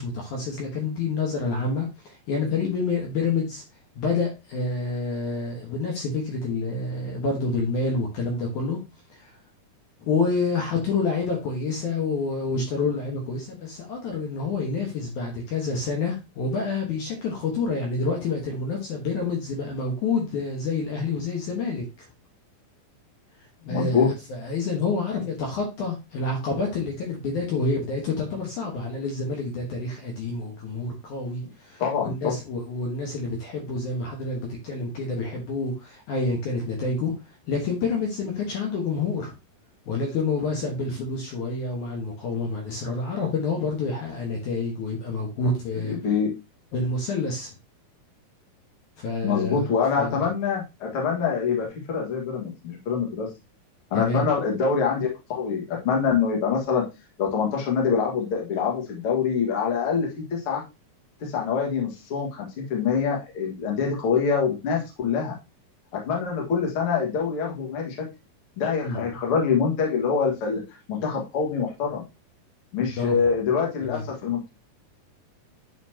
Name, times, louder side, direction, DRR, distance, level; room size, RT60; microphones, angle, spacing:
voice 1, 0.0-3.6 4.0-8.8 9.1-9.3 10.0-22.1 23.6-37.1 37.5-39.3 39.9-46.0 46.7-47.5 49.0-49.7 50.0-50.2 53.9-54.3 68.8-69.0 72.8-73.2 73.8-74.1, left 3 dB, 60° left, 0 dB, 2.6 m, -28 dB
voice 2, 23.7-24.1 31.8-32.3 45.8-46.3 49.2-53.3 53.9-56.8 57.2-60.6 61.2-65.3 65.9-68.0 68.6-70.6 70.9-72.0 72.7-74.5, left 6 dB, 45° left, -1 dB, 2.1 m, -25 dB
9.2 x 4.3 x 2.9 m, 0.25 s
omnidirectional pair, 4.3 m